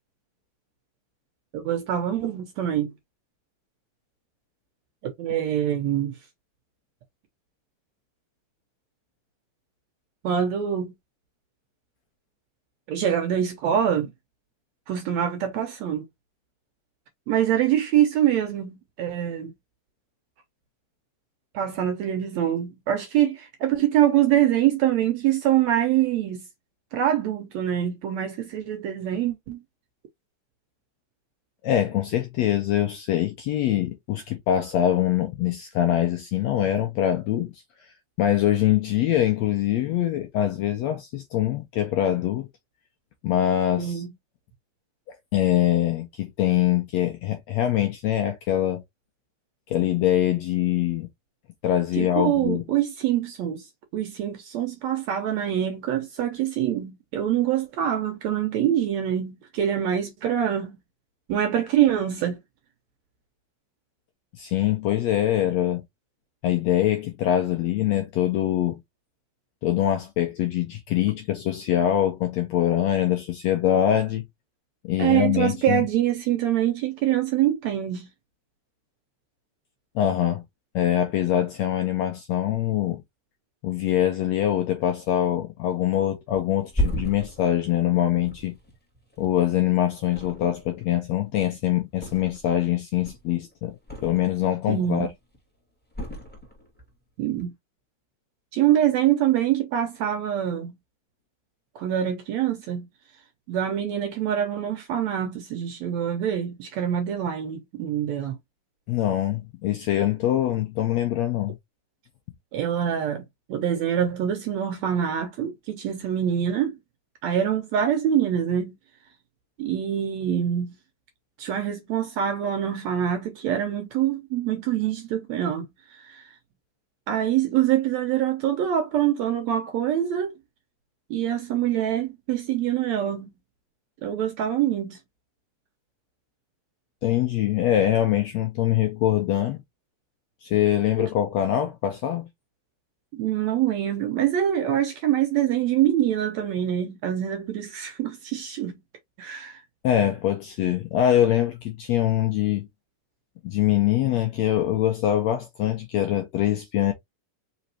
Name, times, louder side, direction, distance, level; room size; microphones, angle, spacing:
voice 1, 1.5-2.9 5.0-6.2 10.2-10.9 12.9-14.1 14.9-16.0 17.3-19.5 21.5-26.5 26.9-29.6 43.8-44.1 52.0-53.6 53.9-60.8 61.3-62.4 75.0-78.1 94.7-95.1 97.2-97.5 98.5-100.7 101.7-102.9 103.5-108.4 112.5-113.2 113.5-116.8 117.2-118.7 119.6-120.7 121.4-125.6 125.9-126.3 127.1-130.3 131.1-133.3 134.0-135.0 143.1-148.8 149.2-149.6, right 10 dB, 70° right, 1.8 m, -24 dB
voice 2, 31.6-37.5 38.2-42.5 43.2-44.0 45.1-48.8 49.7-51.1 51.6-52.6 64.4-65.8 66.4-68.8 69.6-74.2 74.8-75.8 79.9-80.4 80.7-83.0 83.6-88.6 89.2-93.7 94.0-95.1 108.9-111.6 137.0-139.6 140.4-142.3 149.8-152.7 153.4-156.9, left 11 dB, 75° left, 1.6 m, -23 dB
Thump thud, 86.3-89.6 90.0-90.8 91.1-92.6 92.9-94.5 94.8-95.4 95.9-96.9 97.2-97.4, equal, 5° left, 0.9 m, -33 dB
5.1 x 3.3 x 2.8 m
omnidirectional pair, 3.9 m